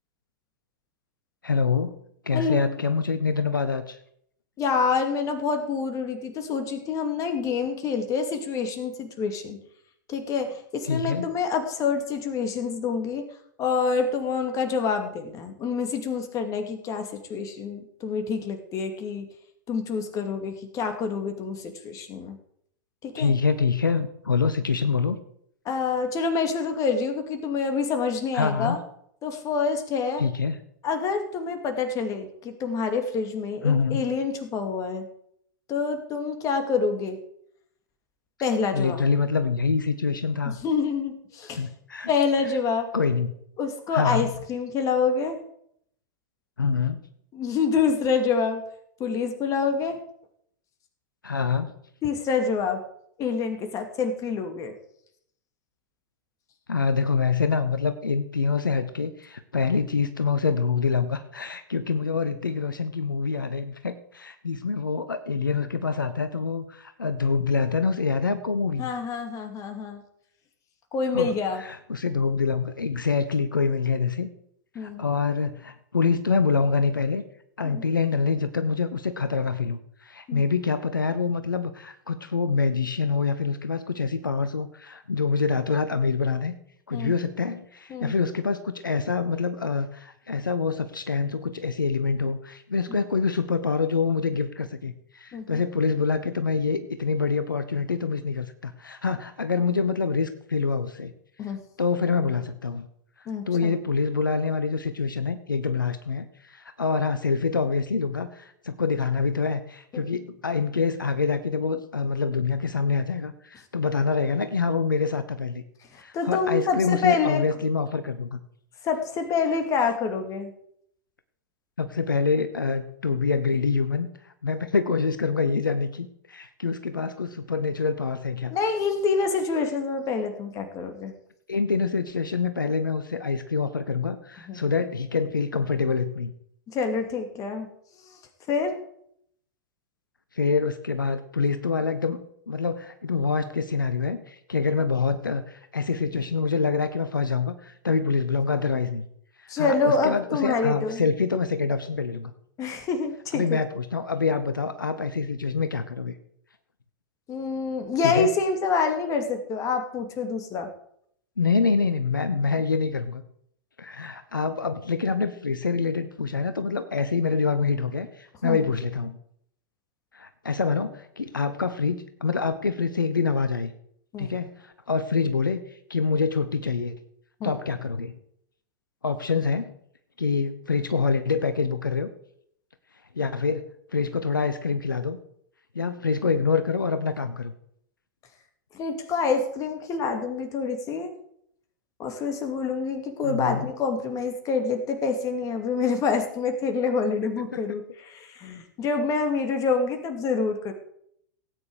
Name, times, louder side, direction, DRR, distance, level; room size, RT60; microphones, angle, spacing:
voice 1, 1.4-1.9 2.3-4.0 10.8-11.3 23.2-25.2 28.3-28.8 30.2-30.6 33.6-34.0 38.7-40.6 41.6-42.1 42.9-43.3 43.9-44.3 46.6-47.0 51.2-51.7 56.7-68.9 71.1-74.3 74.8-77.2 77.6-86.5 86.9-101.1 101.4-102.9 103.5-115.6 116.0-118.4 121.8-124.1 124.4-128.5 131.5-136.3 140.3-149.1 149.4-152.3 153.3-156.1 158.0-158.3 161.4-163.2 163.8-169.2 170.1-173.7 174.2-177.0 177.4-178.2 179.0-179.7 180.2-182.1 183.1-185.2 185.7-187.5 193.2-193.7, left 5 dB, 85° left, 11 dB, 0.9 m, -26 dB
voice 2, 2.3-2.7 4.6-9.6 10.1-13.2 13.6-19.3 19.7-22.4 23.0-23.3 25.7-28.8 29.2-30.2 30.8-35.1 35.7-37.2 38.4-39.0 40.5-41.6 42.1-42.9 43.6-45.4 47.3-48.6 49.0-50.0 52.0-52.8 53.2-54.7 68.8-70.0 70.9-71.6 74.7-75.0 77.6-77.8 80.3-80.4 86.9-87.1 87.9-88.1 92.9-93.0 95.3-95.6 101.4-101.6 103.3-103.7 109.9-110.0 115.9-117.4 118.8-120.5 128.5-131.2 134.5-134.6 136.7-137.7 138.5-138.7 149.5-151.1 152.6-153.6 157.3-160.7 168.4-168.6 174.1-174.3 177.4-177.6 188.7-191.1 192.0-200.7, left 5 dB, 30° left, 6 dB, 2.5 m, -27 dB
17.5 x 9.2 x 5.0 m, 0.69 s
figure-of-eight pair, 95°, 11 cm